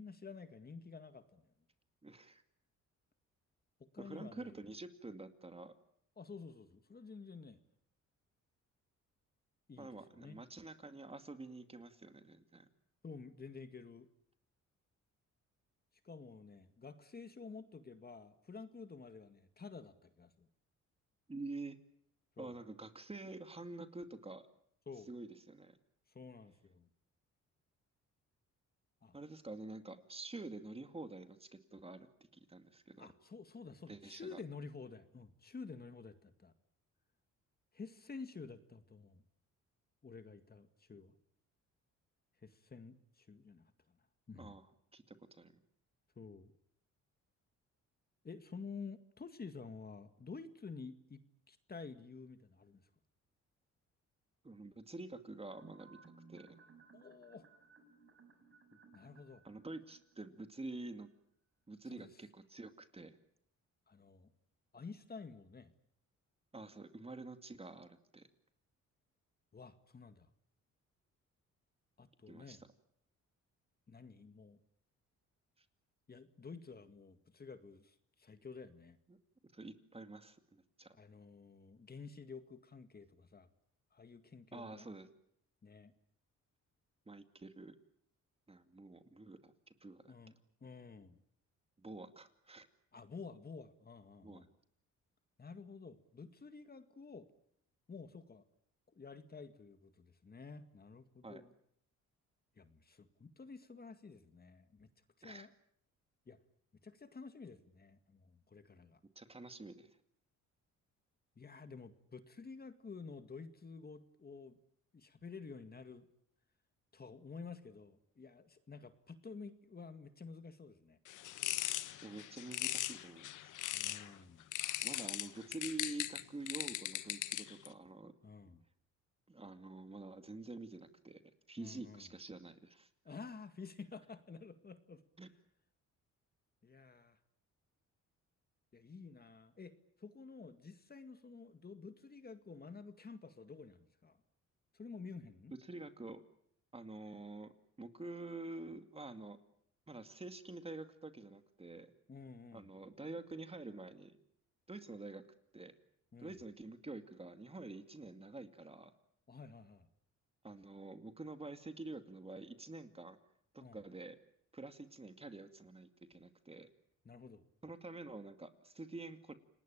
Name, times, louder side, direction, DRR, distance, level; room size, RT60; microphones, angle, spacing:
voice 1, 0.0-1.5 3.8-4.5 6.2-7.6 9.7-10.4 13.0-14.1 16.0-20.5 22.4-22.5 24.9-25.1 26.1-26.9 29.0-29.2 33.0-36.5 37.7-39.2 40.0-41.2 42.4-44.0 44.3-44.5 46.2-46.5 48.2-51.2 51.5-52.9 56.9-57.5 58.9-59.4 61.9-62.2 63.9-64.3 64.7-65.7 69.5-70.3 72.0-72.6 73.9-74.6 76.1-79.0 80.9-83.5 83.9-84.9 85.6-85.9 90.1-90.3 90.6-91.2 92.9-94.5 95.4-97.3 97.9-98.4 98.9-101.5 102.6-104.9 105.2-105.5 106.3-106.4 106.8-109.0 111.4-114.6 114.9-116.1 116.9-121.0 123.7-124.5 128.2-128.6 131.6-132.1 133.0-135.0 136.6-137.2 138.7-144.2 144.7-145.5 152.1-152.7 156.1-156.4 159.3-159.9 163.6-163.8 167.1-167.4, left 4 dB, 30° left, 10 dB, 2.1 m, -51 dB
voice 2, 2.0-2.4 4.0-5.7 9.8-12.7 21.3-21.8 22.4-24.4 25.1-25.8 29.1-32.1 32.5-33.1 33.9-34.4 44.3-44.7 44.9-45.6 54.4-56.0 56.3-56.5 59.4-61.1 61.7-63.2 66.5-68.3 72.3-72.7 75.6-75.7 79.1-79.2 79.5-80.4 80.8-81.0 84.5-85.1 87.1-87.8 88.5-89.5 89.8-90.1 91.8-92.7 94.2-94.5 101.2-101.4 105.2-105.5 109.2-109.9 122.0-123.5 124.8-128.1 129.3-131.2 131.5-132.9 135.2-135.3 145.7-146.2 146.7-147.5 147.8-149.4 149.9-151.9 152.5-154.2 154.7-155.2 155.5-155.7 156.2-158.9 160.4-163.2 163.5-164.2 164.5-166.7 167.6-169.3, right 2 dB, 20° right, 9 dB, 2.4 m, -48 dB
sound 1, 55.5-60.9 61.1-61.2, right 4 dB, 45° right, 6.1 m, -63 dB
sound 2, 121.1-124.1 124.5-127.7, left 14 dB, 85° left, 1.3 m, -39 dB
29.0 x 19.5 x 8.9 m, 0.69 s
cardioid pair, 90°, 30 cm